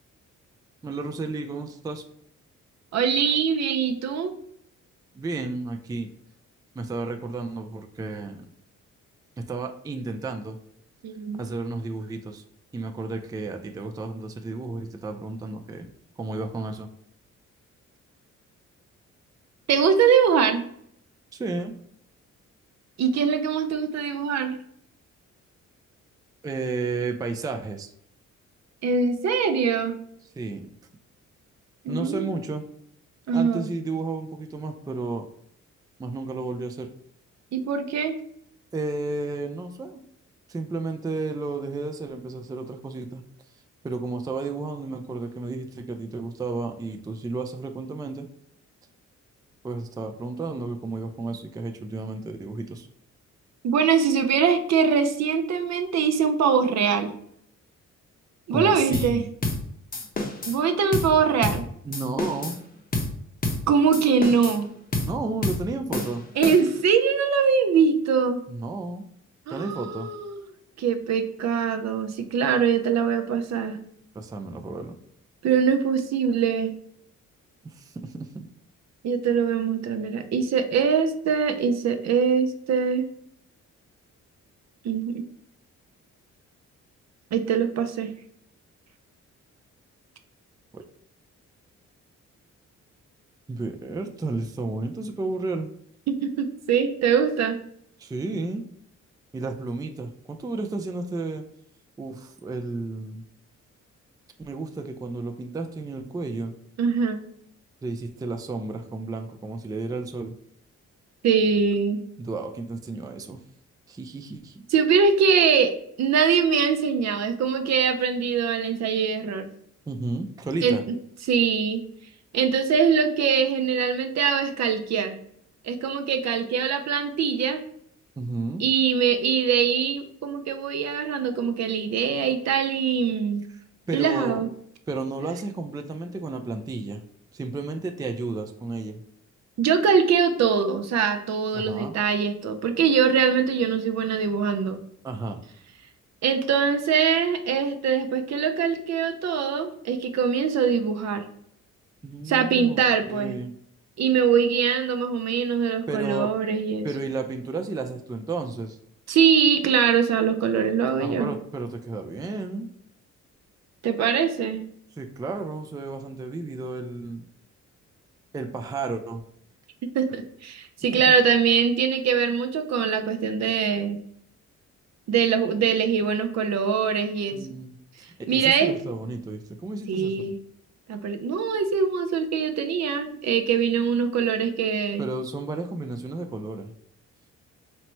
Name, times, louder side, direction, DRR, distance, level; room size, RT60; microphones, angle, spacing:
voice 1, 0.8-2.0 5.1-6.1 6.8-8.4 9.4-10.6 11.4-12.4 12.7-15.9 16.2-16.9 21.3-21.7 26.4-27.9 30.4-30.7 31.9-32.6 33.3-35.3 36.0-36.9 38.7-40.0 40.5-43.2 43.8-48.3 49.6-52.9 58.5-59.3 61.8-62.6 64.9-66.3 68.5-69.0 69.5-70.1 74.1-75.0 77.6-78.5 90.7-90.8 93.5-95.7 98.0-98.6 99.3-101.4 102.0-103.2 104.4-106.5 107.8-110.4 112.2-113.4 113.9-114.6 119.9-120.8 128.2-128.6 133.5-134.4 134.9-137.0 137.3-139.0 141.5-141.9 145.0-145.4 152.0-153.5 155.9-156.3 156.8-158.8 161.0-162.7 165.0-167.3 168.3-169.2 177.3-180.3 185.0-186.7, right 3 dB, 15° right, 5 dB, 0.3 m, -32 dB
voice 2, 2.9-4.3 11.0-11.4 19.7-20.6 23.0-24.6 28.8-30.0 31.8-32.3 33.3-33.7 37.5-38.2 53.6-57.2 58.5-59.2 60.5-61.7 63.7-64.7 66.4-68.4 69.5-70.4 70.8-73.8 75.4-76.7 79.0-83.1 84.8-85.2 87.3-88.1 96.1-97.6 106.8-107.2 111.2-112.0 114.7-115.7 116.0-119.5 120.6-120.8 121.3-121.8 122.3-125.2 125.6-127.6 128.6-133.4 133.9-134.5 139.6-144.8 146.2-151.2 152.3-153.3 154.0-156.9 159.1-161.3 163.8-164.6 169.9-174.0 175.1-177.4 178.3-178.7 179.9-180.3 180.9-185.1, right 6 dB, 60° right, 7 dB, 0.6 m, -22 dB
sound 1, 58.9-59.1 59.4-59.6 59.9-60.6 60.9-61.1 61.4-61.6 61.9-62.6 62.9-63.1 63.4-63.6 63.9-64.6 64.9-65.1 65.4-65.6 65.9-66.8, left 2 dB, 30° left, 0.8 m, -29 dB
4.2 x 2.0 x 4.4 m, 0.69 s
cardioid pair, 90°, 30 cm